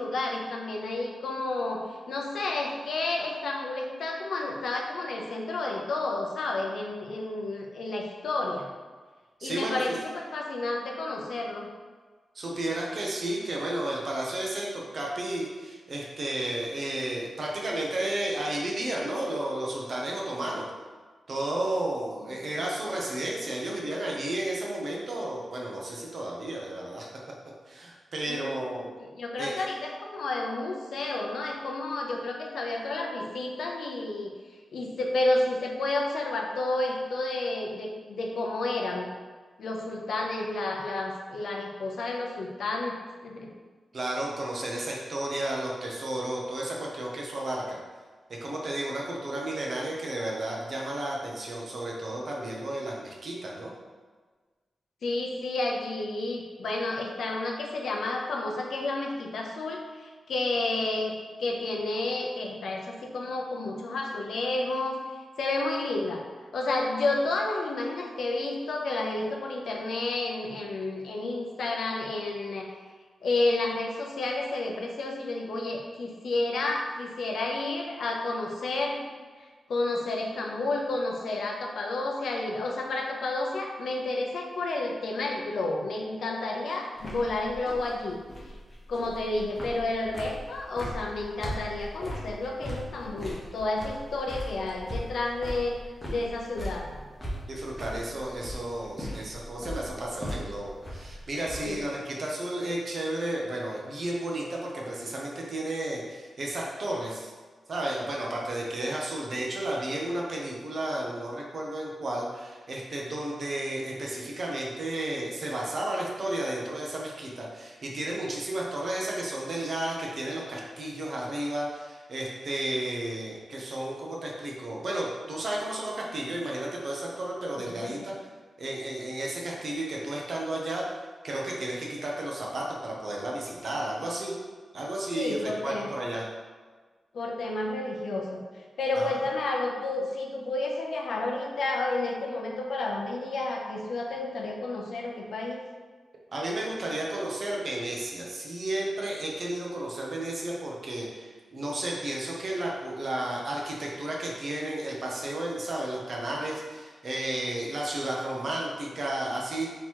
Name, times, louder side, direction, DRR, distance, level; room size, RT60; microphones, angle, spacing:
voice 1, 0.0-8.7 9.4-11.7 28.3-28.7 29.0-34.3 34.7-39.1 39.6-43.5 55.0-65.0 65.4-66.2 66.5-72.7 73.2-79.1 79.7-88.2 88.9-95.7 96.1-96.9 101.6-101.8 127.6-128.0 135.1-135.9 137.1-138.4 138.8-145.6, left 2 dB, 70° left, 0 dB, 0.6 m, -31 dB
voice 2, 9.4-10.0 12.3-20.7 21.3-27.1 27.7-28.9 29.4-29.6 43.9-47.8 48.3-53.7 97.5-107.3 107.7-128.1 128.6-130.8 131.2-134.3 134.7-136.3 138.9-139.2 146.3-159.7, right 1 dB, 45° right, -2 dB, 0.8 m, -33 dB
sound 1, 87.0-101.8, equal, 10° left, 0.9 m, -39 dB
3.7 x 3.0 x 4.4 m, 1.4 s
wide cardioid pair, 175°, 0 cm